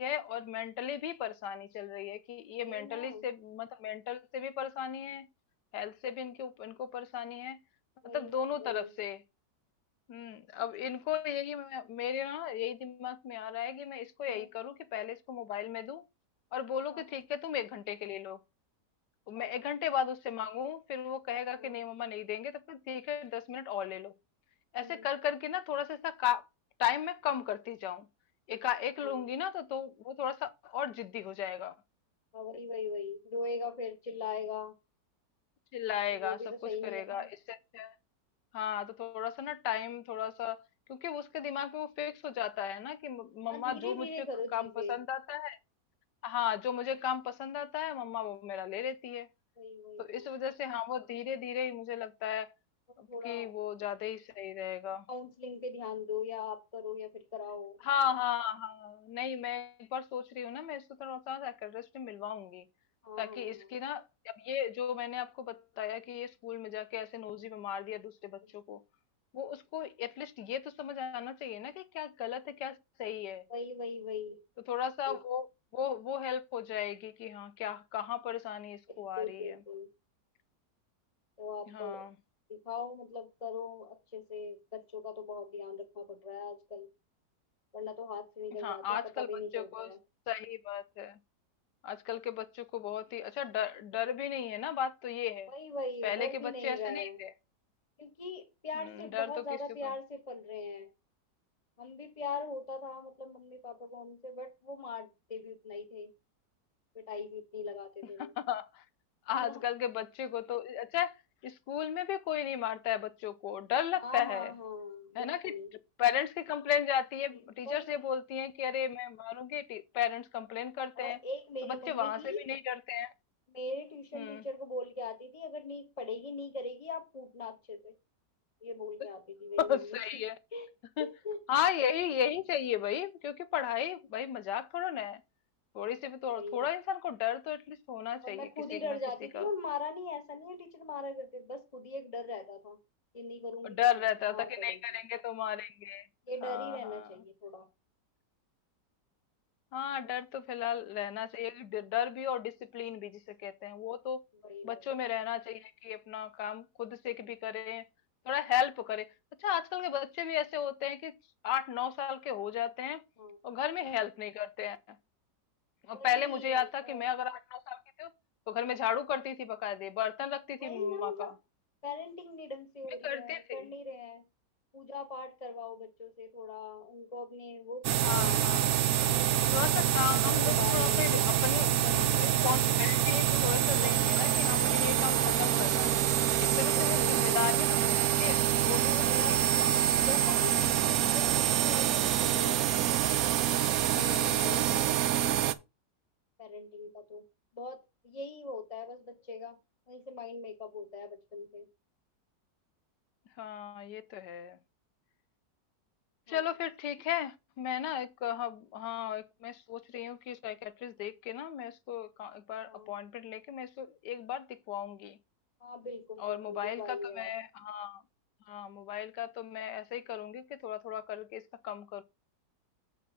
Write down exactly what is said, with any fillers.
है और मेंटली भी परेशानी चल रही है कि ये वही ना। मेंटली से मतलब मेंटल से भी परेशानी है, हेल्थ से भी इनके ऊप- इनको परेशानी है, वही मतलब ना दोनों वही। तरफ से। हम्म अब इनको यही मैं- मेरे ना यही दिमाग में आ रहा है कि मैं इसको यही हाँ करूँ कि पहले इसको मोबाइल में दूं और बोलूं कि हाँ ठीक है तुम एक घंटे के लिए लो। मैं हाँ एक घंटे बाद उससे मांगू, फिर वो कहेगा कि हाँ। नहीं मम्मा नहीं देंगे, तो फिर ठीक है दस मिनट और ले लो। ऐसे हम्म। कर करके ना थोड़ा सा इसका टाइम मैं कम करती जाऊं। एकाएक हाँ लूंगी ना तो तो वो थोड़ा सा और जिद्दी हो जाएगा। हाँ, वही वही वही रोएगा फिर चिल्लाएगा। वो चिल्लाएगा, भी तो सब कुछ सही नहीं है करेगा, ना। इससे अच्छा। हाँ तो थोड़ा सा ना टाइम थोड़ा सा, क्योंकि उसके दिमाग में वो फिक्स हो जाता है ना कि म- हाँ मम्मा धीरे जो धीरे मुझे करो काम चीजें। पसंद आता है, हाँ जो मुझे काम पसंद आता है मम्मा वो मेरा ले लेती है। वही वही तो इस वही। वजह से हाँ वो धीरे धीरे ही मुझे लगता है और थोड़ा कि वो ज्यादा ही सही रहेगा। काउंसलिंग पे ध्यान दो या आप करो या फिर कराओ। हाँ हाँ हाँ, नहीं मैं एक बार सोच रही हूँ ना, मैं इसको थोड़ा सा साइकियाट्रिस्ट में मिलवाऊंगी, हाँ हाँ ताकि हाँ। इसकी ना, अब ये जो मैंने आपको बताया कि ये स्कूल में जाके ऐसे नोजी में मार दिया दूसरे बच्चों को, वो उसको एटलीस्ट ये तो समझ आना चाहिए ना कि क्या गलत है क्या सही है। वही वही वही। तो थोड़ा सा वो वो वो हेल्प हो जाएगी कि हाँ क्या कहाँ परेशानी इसको आ बिल्कुल रही है। बिल्कुल। तो आप हाँ दिखाओ मतलब करो अच्छे से। बच्चों का तो बहुत ध्यान रखना पड़ रहा है आजकल, वरना तो हाथ से निकल हाँ, जाते हैं पता आजकल भी नहीं बच्चों चलता को, है। सही बात है, आजकल के बच्चों को बहुत ही अच्छा डर डर भी नहीं है ना, बात तो ये है। वही वही पहले डर के भी बच्चे नहीं रहा ऐसे नहीं है। थे। क्योंकि प्यार से हम्म डर बहुत तो ज्यादा किसी को। प्यार से पल रहे हैं। हम भी प्यार होता था मतलब मम्मी पापा को हमसे, बट वो मारते भी उतना ही थे, पिटाई भी उतनी लगाते थे वो। है ना। आजकल के बच्चे को तो अच्छा, स्कूल में भी कोई नहीं मारता है बच्चों को, डर हाँ लगता है हाँ हाँ है ना कि बिल्कुल। पेरेंट्स की कंप्लेन जाती है, टीचर्स ये वही। बोलती हैं कि अरे मैं मारूंगी, पेरेंट्स कंप्लेन करते और हैं, एक तो मेरी बच्चे मम्मी वहां थी, से भी नहीं डरते हैं। मेरे ट्यूशन हम्म टीचर को बोल के आती थी अगर नहीं पढ़ेगी नहीं करेगी आप कूटना अच्छे से। ये बोल के आती थी मेरी सही है। मम्मी। हाँ यही यही चाहिए भाई, क्योंकि पढ़ाई भाई मजाक थोड़ा ना है, थोड़ी सी भी तो वही। थोड़ा इंसान को डर तो एटलीस्ट होना और मैं चाहिए खुद ही किसी डर ना किसी जाती थी का। और मारा नहीं, ऐसा नहीं है टीचर मारा करते, बस खुद ही एक डर रहता था कि नहीं और करूंगी तो डर रहता था मार कि नहीं पड़ेगी। करेंगे तो मारेंगे। ये डर ही हाँ रहना हाँ चाहिए थोड़ा। हाँ, डर तो फिलहाल रहना चाहिए, ड- डर भी और डिसिप्लिन भी जिसे कहते हैं वो तो वही बच्चों वही। में रहना चाहिए कि अपना काम खुद से भी करें, थोड़ा हेल्प करें। अच्छा आजकल के बच्चे भी ऐसे होते हैं कि आठ नौ साल के हो जाते हैं हाँ और घर में हेल्प नहीं करते हैं। और पहले मुझे नहीं याद था कि मैं अ, अगर आठ नौ साल की थी तो घर में झाड़ू करती थी, बकायदे बर्तन रखती थी वही ना मम्मा का, मतलब पेरेंटिंग नहीं ढंग से हो मैं रही करती है थी। कर नहीं रहे हैं। पूजा पाठ करवाओ बच्चों से थोड़ा, उनको अपने वो हाँ सिखाओ। हाँ, थोड़ा सा काम हम लोग थोड़ा सा अपनी रिस्पॉन्सिबिलिटी थोड़ा सा लेंगे ना कि हमें ये काम खत्म करना है, एक तरह से वो जिम्मेदारी हम लेंगे, बोलूंगा वही ना। तो हम वो चीजें होंगी। पेरेंटिंग का तो बहुत यही होता है बस बच्चे का, वहीं से माइंड मेकअप होता है बचपन से। हाँ ये तो है। चलो हाँ फिर ठीक है, मैं ना एक हाँ, हाँ एक मैं सोच रही हूँ कि साइकेट्रिस्ट देख के ना मैं इसको एक एक बार हाँ अपॉइंटमेंट लेके मैं इसको एक बार दिखवाऊंगी। हाँ बिल्कुल और बिल्कुल मोबाइल का तो दिखवाइए मैं, आप। हाँ हाँ मोबाइल का तो मैं ऐसे ही करूंगी कि थोड़ा थोड़ा करके इसका कम करूँ।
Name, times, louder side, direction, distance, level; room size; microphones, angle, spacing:
voice 1, 0.0-5.3 5.7-7.6 8.1-9.2 10.1-16.0 16.5-18.4 19.3-24.1 24.7-26.5 26.8-28.1 28.5-31.7 35.7-37.9 38.5-40.6 40.9-44.3 44.5-45.6 46.2-49.3 50.0-52.5 53.0-55.1 57.8-62.6 63.2-68.8 69.3-73.4 74.7-75.5 75.7-79.6 81.7-82.1 88.6-89.3 89.5-89.9 90.3-91.2 91.8-95.5 96.0-97.3 98.8-99.3 99.8-99.9 108.2-108.8 109.3-111.1 111.4-114.5 115.1-115.5 116.0-121.2 121.6-123.1 124.1-124.4 129.6-130.4 131.0-131.1 131.5-135.2 135.7-139.0 139.3-139.4 143.6-146.1 146.4-147.1 149.7-154.2 154.6-157.9 158.3-159.1 159.4-161.1 161.4-163.0 163.4-165.0 165.9-168.1 168.5-171.3 173.0-173.7 178.0-178.7 179.5-181.7 182.1-186.0 186.4-189.6 193.9-194.9 203.4-204.6 206.3-215.2 216.2-218.0 218.5-222.0, left 10 dB, 80° left, 1.4 m, -35 dB
voice 2, 2.6-3.2 8.0-8.9 14.3-14.5 16.9-17.0 19.3-19.5 21.6-21.8 24.8-25.1 29.0-29.2 32.3-34.7 36.1-37.3 43.5-45.0 49.6-50.3 53.1-53.5 55.1-57.8 63.0-63.7 73.5-74.4 75.1-75.2 78.9-79.9 81.4-82.1 82.5-86.9 87.7-90.0 95.5-97.2 98.0-100.9 101.8-106.1 106.9-108.3 109.3-109.6 114.0-115.7 117.6-118.0 121.0-122.4 123.5-127.9 128.6-130.0 130.5-130.7 131.0-131.4 136.4-136.7 138.2-142.8 143.1-144.0 144.3-144.8 146.3-147.7 150.0-150.1 154.4-154.9 163.2-163.4 165.9-167.0 170.6-171.3 171.8-174.2 174.7-178.4 179.7-182.3 186.7-187.4 188.9-189.4 190.1-192.8 194.2-195.0 196.4-197.2 197.5-199.6 199.9-201.7 206.3-206.4 212.6-212.9 215.6-217.3, left 4 dB, 20° left, 1.2 m, -40 dB
sound 1, 177.8-195.5, right 11 dB, 65° right, 1.0 m, -26 dB
7.4 x 5.9 x 5.7 m
omnidirectional pair, 1.9 m